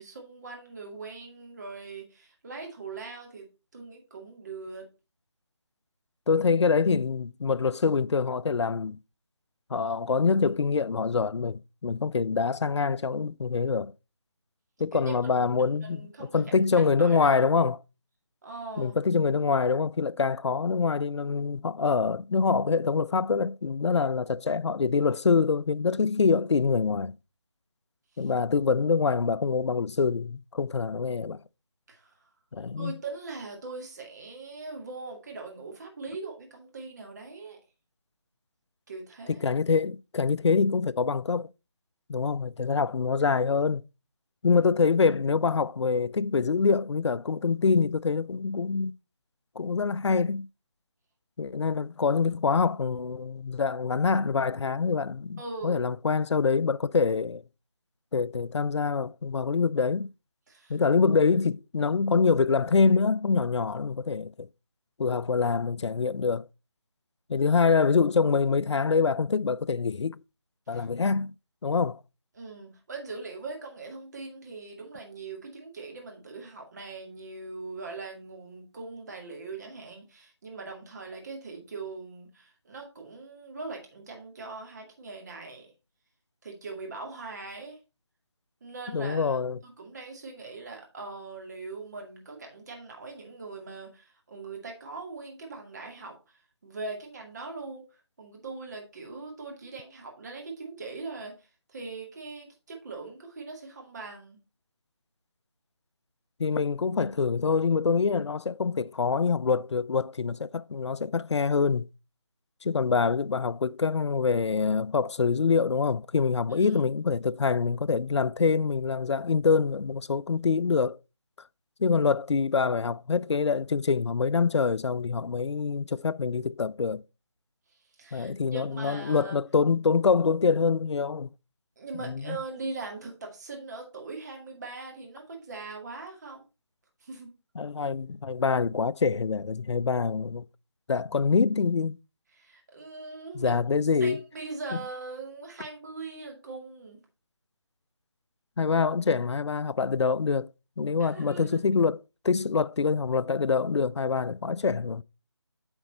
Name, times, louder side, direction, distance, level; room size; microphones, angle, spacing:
voice 1, 0.0-3.5 3.7-4.9 14.9-16.4 17.0-17.3 18.4-19.0 28.1-28.3 31.9-32.2 32.8-37.6 38.9-39.5 55.4-55.8 60.5-60.8 70.7-70.9 72.3-85.7 86.4-87.8 88.6-96.4 96.6-97.8 98.2-104.4 116.6-116.8 128.0-129.3 131.8-136.4 137.0-137.3 142.3-143.6 144.0-147.0 151.0-151.6, right 3 dB, 35° right, 2.1 m, -41 dB
voice 2, 6.3-9.0 9.7-13.9 14.8-16.1 16.3-17.8 18.8-27.1 28.2-31.4 32.5-33.0 39.3-41.5 42.1-43.9 44.4-49.0 49.6-50.5 51.4-57.4 58.1-60.1 60.7-64.5 65.0-66.5 67.3-70.2 70.7-71.3 71.6-72.0 88.9-89.6 106.4-111.9 112.6-121.0 121.8-127.0 128.1-131.3 132.0-132.4 137.6-140.4 140.9-142.0 143.3-144.2 148.6-150.5 150.8-155.0, left 5 dB, 75° left, 0.4 m, -25 dB
8.9 x 4.4 x 4.1 m
figure-of-eight pair, 160°, 15 cm